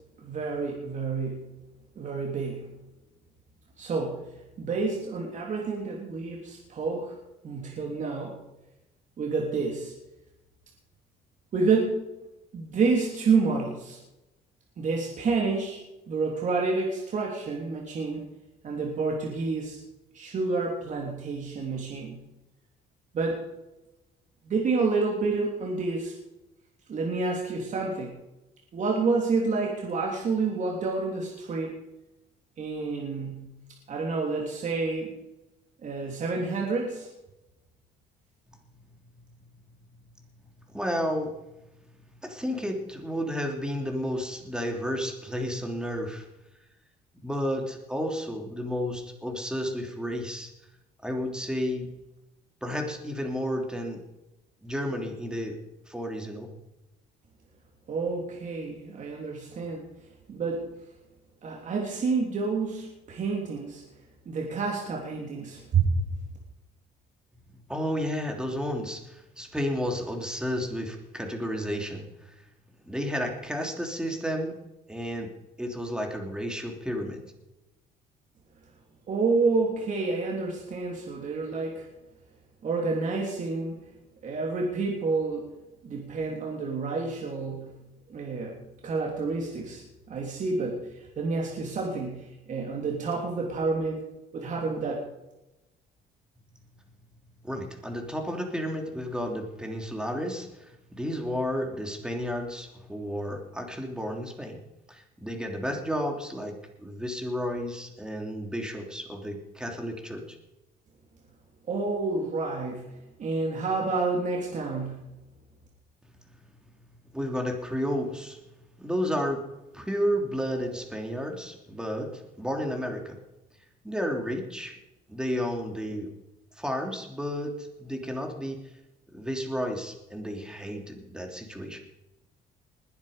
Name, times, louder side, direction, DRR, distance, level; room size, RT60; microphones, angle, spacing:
voice 1, 0.2-1.5 1.9-2.7 3.8-7.2 7.4-8.4 9.2-9.9 11.5-12.0 12.5-14.0 14.8-18.2 18.6-19.8 20.1-22.2 23.1-23.4 24.4-26.1 26.9-28.1 28.7-31.7 32.6-33.5 33.9-35.1 35.8-37.1 57.9-59.8 60.3-60.6 61.4-63.8 64.2-66.0 79.1-81.9 82.6-83.8 84.2-85.4 85.8-87.7 88.1-88.6 88.8-89.8 90.1-94.0 94.3-95.0 111.7-112.9 113.2-115.1, right 4 dB, 45° right, -1 dB, 3.2 m, -29 dB
voice 2, 40.7-41.3 42.2-46.2 47.2-50.5 51.0-51.9 52.6-54.0 54.6-55.6 55.9-56.5 67.7-72.3 72.9-74.6 74.9-75.3 75.6-77.2 97.4-104.6 104.9-106.5 106.8-110.2 117.1-118.4 118.8-119.4 119.7-123.2 123.8-124.8 125.1-126.1 126.6-128.6 129.1-131.8, equal, 5° right, 3 dB, 3.1 m, -32 dB
20.5 x 10.0 x 5.1 m, 0.96 s
cardioid pair, 110°, 17 cm